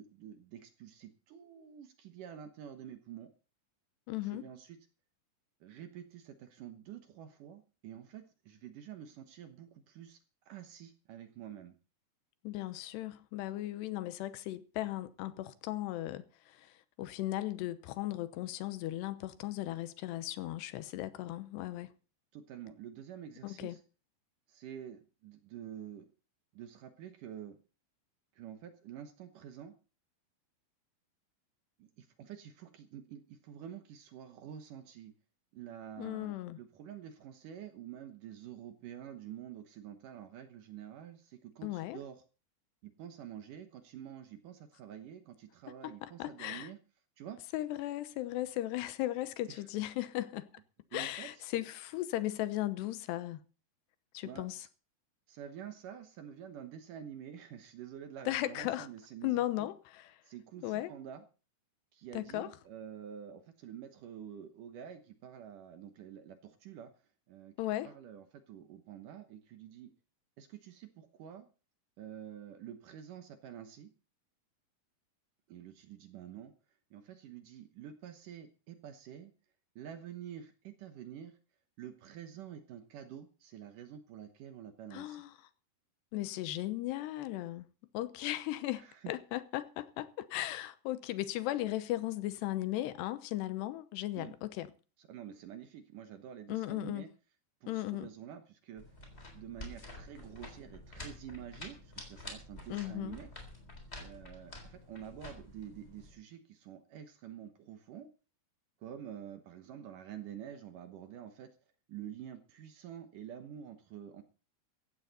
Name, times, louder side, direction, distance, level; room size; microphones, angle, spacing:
voice 1, 0.0-3.3 4.3-4.8 5.6-10.2 10.5-11.7 22.3-23.8 24.5-26.1 26.5-27.6 28.4-29.7 31.8-35.1 35.5-42.2 42.8-46.8 47.2-47.4 49.5-49.6 50.9-51.3 54.2-54.7 55.3-59.7 60.2-61.2 61.9-66.9 67.3-67.5 67.8-69.9 70.4-71.5 72.0-73.9 75.5-76.5 76.9-79.3 79.8-81.3 81.8-85.3 88.8-89.0 94.2-94.3 95.0-97.1 97.6-98.8 99.3-103.3 104.0-108.1 108.8-111.5 111.9-114.2, right 9 dB, 65° right, 2.3 m, -48 dB
voice 2, 4.1-4.5 12.4-21.9 23.4-23.8 36.0-36.6 41.6-42.0 45.8-46.7 47.5-50.5 50.9-53.4 54.1-54.7 58.3-58.9 59.2-60.1 60.6-60.9 62.1-62.5 67.6-67.9 84.9-85.3 86.1-87.7 87.9-94.7 96.5-97.1 97.7-98.1 102.7-103.2, left 15 dB, 85° left, 3.1 m, -37 dB
sound 1, 98.8-106.1, left 1 dB, 15° left, 3.5 m, -49 dB
15.5 x 14.5 x 4.1 m
omnidirectional pair, 4.8 m